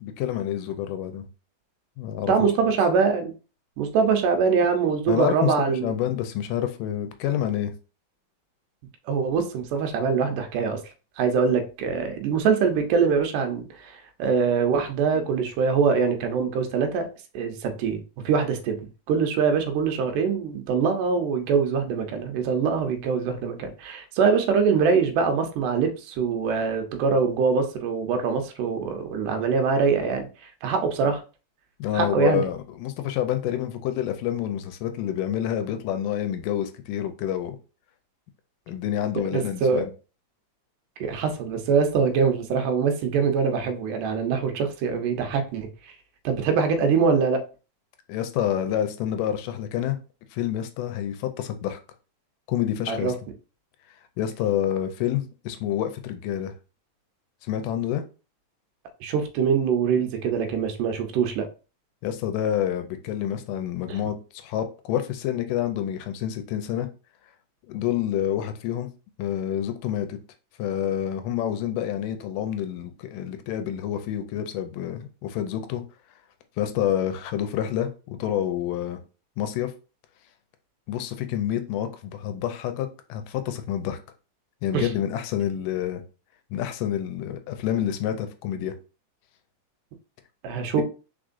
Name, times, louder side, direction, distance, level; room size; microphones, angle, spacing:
voice 1, 0.0-1.3 2.0-2.3 2.6-2.7 5.1-7.7 31.8-37.6 38.7-39.9 48.1-50.0 50.3-51.8 52.5-53.1 54.2-56.5 57.4-58.0 62.0-66.9 67.7-68.9 69.2-70.2 70.6-75.8 76.6-79.0 79.4-79.7 80.9-84.0 84.6-86.0 86.5-88.8, left 10 dB, 80° left, 2.2 m, -28 dB
voice 2, 2.3-3.3 3.8-5.9 9.1-10.8 11.2-17.1 17.3-18.0 18.2-18.8 19.1-31.2 31.9-32.4 39.3-39.8 41.0-45.7 46.2-47.4 52.9-53.1 59.0-61.5 63.9-64.0 84.7-84.9 90.4-90.8, right 5 dB, 75° right, 2.3 m, -23 dB
4.8 x 4.3 x 2.5 m
omnidirectional pair, 3.9 m